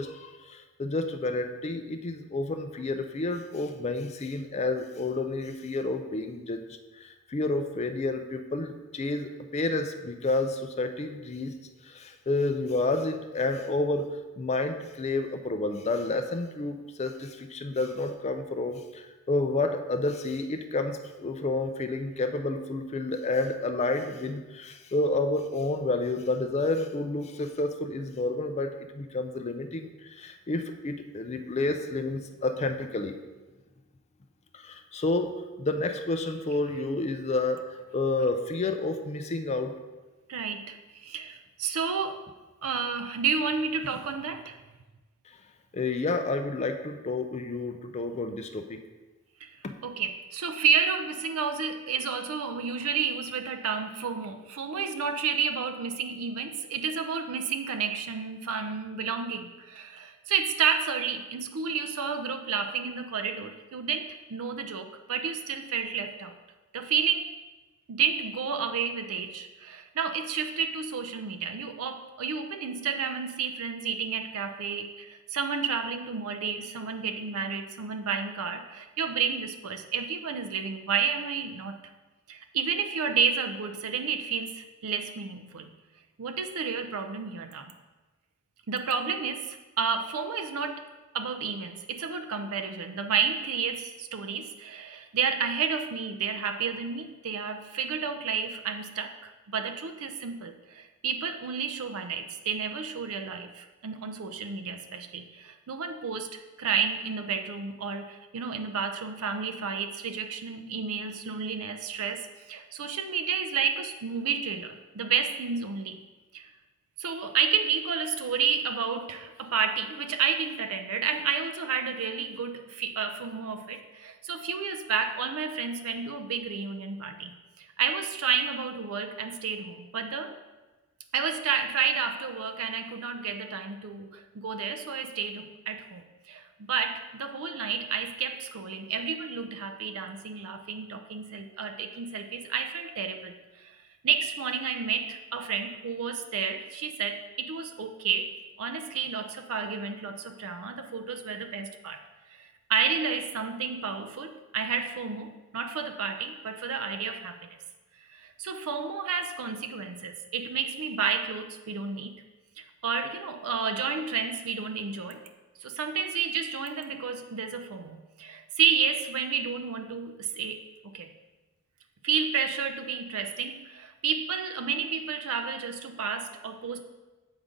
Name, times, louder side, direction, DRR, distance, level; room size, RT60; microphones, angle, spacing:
voice 1, 0.0-6.7 6.9-11.5 11.8-14.1 14.4-33.2 34.5-35.3 35.6-39.7 45.7-48.8 49.6-49.7, left 2 dB, 30° left, 7 dB, 0.4 m, -30 dB
voice 2, 40.3-42.2 42.6-44.6 49.4-49.5 49.8-66.3 66.7-67.3 67.9-81.8 82.3-85.7 86.2-87.7 88.7-90.8 91.1-106.3 106.6-116.0 116.3-116.5 117.0-130.3 131.1-143.8 144.0-148.3 148.6-152.0 152.3-157.4 158.1-162.2 162.6-165.2 165.6-170.6 170.9-171.1 172.0-176.8, right 6 dB, 75° right, 7 dB, 0.5 m, -31 dB
8.0 x 3.7 x 5.1 m, 1.2 s
head